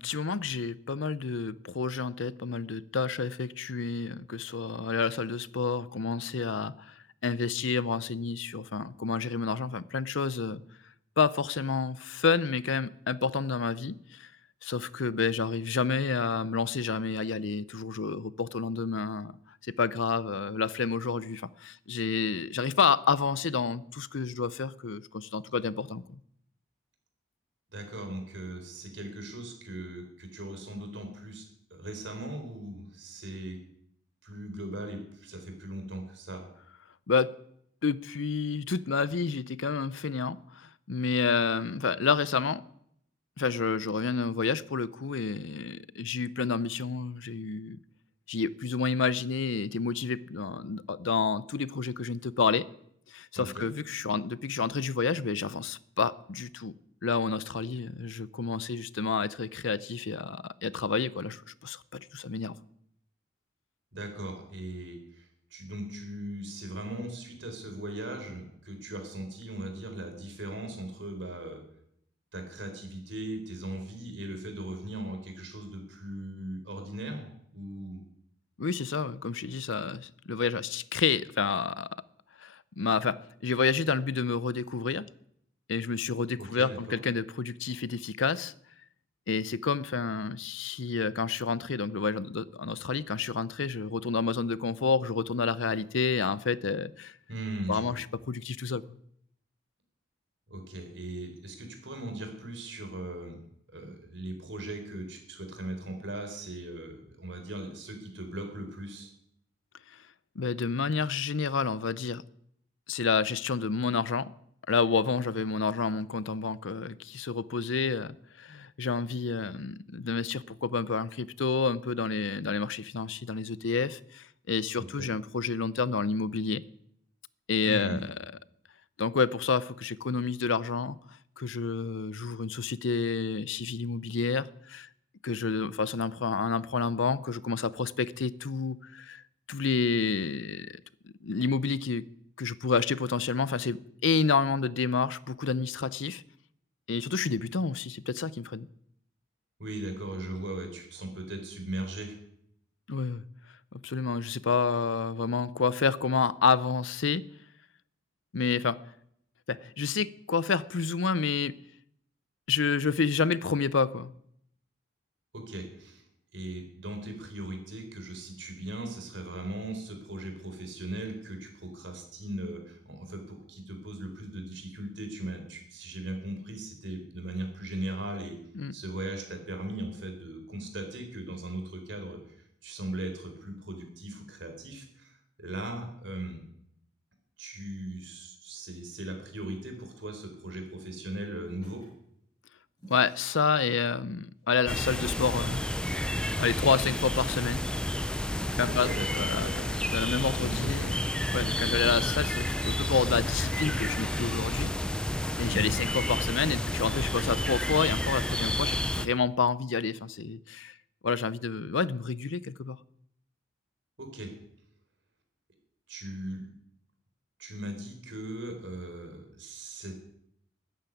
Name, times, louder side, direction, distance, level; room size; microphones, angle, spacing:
voice 1, 0.0-6.9 7.2-10.6 11.2-14.3 14.6-19.3 19.8-26.2 37.1-37.3 37.8-42.6 43.4-47.8 48.3-52.7 53.1-56.7 57.0-62.5 78.6-81.9 82.4-85.1 85.7-88.5 89.3-97.1 97.7-98.8 110.4-112.2 112.9-114.3 114.7-126.6 127.5-128.1 129.0-131.0 131.4-134.9 135.2-139.2 139.5-140.8 141.2-142.0 142.4-146.2 146.9-148.7 152.9-153.2 153.7-157.3 158.3-158.8 159.5-161.6 162.5-164.1 178.5-178.7 192.9-195.7 196.4-197.6 198.5-198.9 199.1-199.5 199.9-204.7 205.4-210.7 211.0-212.8, left 5 dB, 90° left, 0.6 m, -29 dB
voice 2, 27.7-33.6 34.2-36.4 53.4-53.7 63.9-71.6 72.3-78.0 86.4-87.0 97.3-98.0 100.5-103.4 103.7-109.1 124.8-125.1 127.6-128.0 149.6-152.2 165.3-166.0 166.3-178.3 178.7-182.4 182.6-186.4 187.4-191.8 198.7-199.6 200.3-201.0 205.5-205.7 214.0-214.3 215.9-216.5 217.4-220.0, right 1 dB, 80° right, 4.2 m, -39 dB
sound 1, 191.4-192.0 192.4-192.5 192.8-194.1 194.3-195.3 195.7-196.5 197.1-198.2 198.6-199.3 199.6-200.4 201.1-201.2, right 1 dB, 20° left, 6.4 m, -56 dB
sound 2, 194.7-209.1, left 1 dB, 5° left, 0.5 m, -31 dB
14.0 x 9.4 x 9.9 m
head